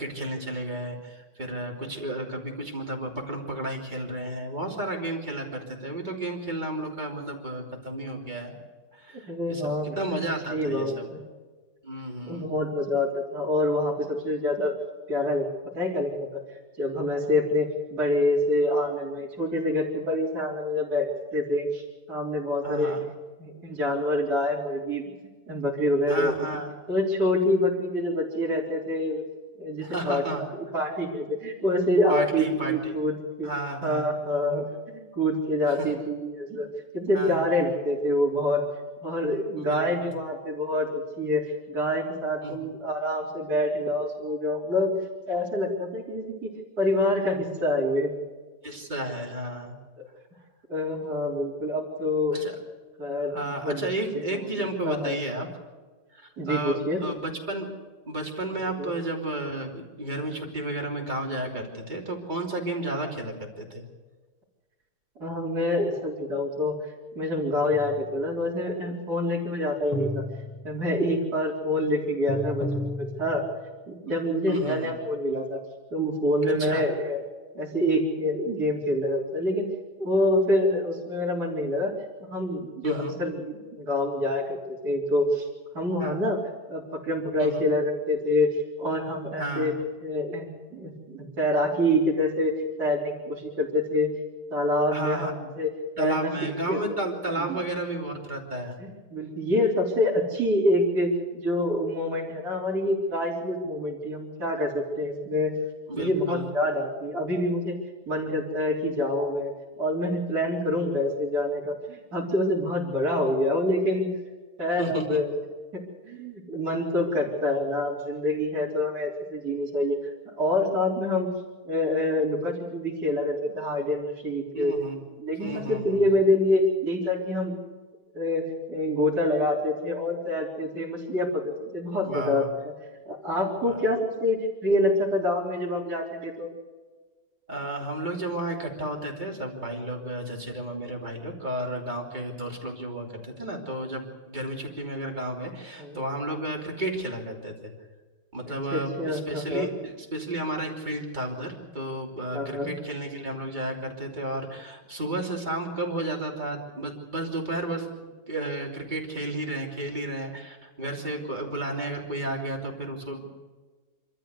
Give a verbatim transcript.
Cricket खेलने चले गए, फिर कुछ अ, कभी कुछ मतलब पकड़म-पकड़ाई खेल रहे हैं, बहुत सारा गेम खेला करते थे। अभी तो गेम खेलना हम लोग का मतलब खत्म ही हो गया है। अरे ये सब हाँ कितना भाई, मज़ा आता सही था ये बात सब। है। हुँ, हुँ। बहुत मज़ा आता था और वहाँ पे सबसे ज़्यादा प्यारा लगता पता है क्या लगता था? जब हम ऐसे अपने बड़े से आँगन में, छोटे से घर के बड़े से आँगन में जब बैठते थे, सामने बहुत हाँ, सारे हाँ। अ, जानवर गाय, मुर्गी, बकरी वग़ैरह हाँ, रहती थी। हाँ। तो छोटी बकरी के जो बच्चे रहते थे, जिसे पाठी पाठी कहते हैं, वो ऐसे आती पार्टी थी पार्टी। कूद के हाँ, हाँ, हाँ। हाँ, कूद के जाती थी ऐसा कितने हाँ। प्यारे लगते थे वो बहुत और गाय भी बिल्कुल। वहाँ पे बहुत अच्छी है। गाय के साथ हुँ, तुम हुँ। आराम से बैठ जाओ, सो जाओ मतलब ऐसा लगता था कि जैसे कि परिवार का हिस्सा है ये। हिस्सा है, हाँ। अ, हाँ, बिल्कुल अब तो अच्छा खैर हाँ, बहुत अच्छा एक बच्चे एक हो चीज़ गए हमको हाँ, हाँ। बताइए आप अ जी, पूछिए। अ, बचपन बचपन में आप जी। जब गर्मी छुट्टी वग़ैरह में गाँव जाया करते थे, तो कौन-सा गेम ज़्यादा खेला करते थे? अ, मैं सच बताऊँ तो मैं जब गाँव जाया करता था तो ऐसे अ, फ़ोन लेके मैं जाता ही नहीं था। मैं एक बार फ़ोन लेके गया था बचपन में था, जब मुझे हुँ, हुँ, नया-नया हुँ। फ़ोन मिला था, तो वो फ़ोन में मैं अच्छा। अ, ऐसे एक गे गेम खेलना चाहता था लेकिन वो फिर उसमें मेरा मन नहीं लगा। तो हम जो हुँ, हुँ। अक्सर गाँव में जाया करते थे, तो हम वहाँ हाँ। ना अ, हुँ, पकड़म-पकड़ाई हुँ। खेला करते थे और हम ऐसे हाँ। अ अ अ, तैराकी की तरह से तैरने की कोशिश करते थे। तालाब में हाँ, हाँ। हम ऐसे तालाब तैरना में गाँव सीखते में थे। ताल तालाब हुँ। वग़ैरह भी बहुत रहता है। बिल ये सबसे अच्छी एक जो मोमेंट है ना हमारी ये प्राइसलेस मोमेंट थी, हम क्या कर सकते हैं इसमें? मुझे बहुत बिल्कुल। याद आती है, अभी भी मुझे मन करता है कि जाऊँ मैं और मैं भी प्लान करूँगा ऐसे जाने का। अब तो वैसे बहुत बड़ा हो गया हूँ लेकिन खैर अब मन तो करता है ना, अब ज़िंदगी है तो हमें अच्छे से जीनी चाहिए। और साथ में हम अ अ, लुका-छुपी भी खेला करते थे, हाइड एंड सीक हुँ, हुँ। लेकिन हुँ, सबसे हुँ, प्रिय हुँ। मेरे लिए यही था कि हम अ अ, गोता लगाते थे और तैरते थे, मछलियाँ पकड़ते थे, बहुत वाह, मज़ा वाह! आता था। अ, आपको वाह! क्या सबसे प्रिय लगता था गाँव में जब आप जाते थे तो? अ, हम लोग जब वहाँ इकट्ठा होते थे सब भाई लोग, चचेरे ममेरे भाई लोग और गाँव के दोस्त लोग जो हुआ करते थे ना, तो जब गर्मी छुट्टी में अगर गाँव गए, तो हाँ। वहाँ हम लोग क्रिकेट खेला करते थे। अच्छा, मतलब अच्छा। हाँ, स्पेशली हाँ। स्पेशली हमारा एक फ़ील्ड था उधर, तो ब हाँ, हाँ। क्रिकेट खेलने के लिए हम लोग जाया करते थे और सुबह से शाम कब हो जाता था, ब बस दोपहर बस अ, क्रिकेट खेल ही रहे हैं खेल ही रहे हैं। घर से को बुलाने अगर कोई आ गया तो फिर उसको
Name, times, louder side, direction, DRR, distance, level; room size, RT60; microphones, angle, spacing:
voice 1, 0.0-8.6 8.9-11.1 11.8-12.5 22.6-23.0 26.1-26.7 29.8-30.5 32.1-32.9 33.4-34.1 35.6-35.9 37.1-37.5 39.6-40.1 42.4-42.7 48.6-49.8 52.3-52.5 53.3-55.5 56.1-57.7 58.0-63.8 74.5-74.9 76.6-76.9 82.8-83.1 86.0-86.2 87.4-87.7 89.4-89.8 94.9-95.5 96.0-98.8 105.9-106.5 114.8-115.2 124.5-125.1 125.4-126.1 132.0-132.5 133.6-133.8 137.5-147.7 148.3-163.3, right 1 dB, 20° right, 0 dB, 3.2 m, -32 dB
voice 2, 9.1-10.0 10.5-11.2 12.3-14.7 15.1-15.5 15.7-16.4 16.8-21.8 22.1-23.0 23.4-25.1 25.5-26.3 26.9-29.2 29.6-30.5 30.7-33.5 33.8-34.7 34.9-36.7 36.9-38.7 39.0-45.0 45.3-46.5 46.8-48.1 50.0-50.1 50.7-52.4 53.0-53.9 54.1-55.2 56.4-57.0 58.8-58.9 65.2-66.7 67.2-70.2 70.6-73.4 73.9-75.6 75.9-77.2 77.5-79.7 80.0-81.9 82.3-85.5 85.7-86.4 86.7-88.5 88.8-89.7 90.0-92.5 92.8-94.1 94.5-95.3 95.6-95.7 96.0-97.0 97.3-97.6 98.8-105.5 105.9-107.8 108.1-109.5 109.8-114.1 114.6-115.3 115.7-121.3 121.6-124.7 125.2-127.6 128.1-132.7 133.1-136.5 145.8-146.0 148.5-149.7 152.3-152.7, left 1 dB, 45° right, -7 dB, 4.3 m, -26 dB
sound 1, 67.7-68.3 69.9-70.9 72.3-73.6, left 1 dB, 85° left, 8.6 m, -33 dB
25.0 x 14.0 x 8.2 m, 1.4 s
omnidirectional pair, 2.3 m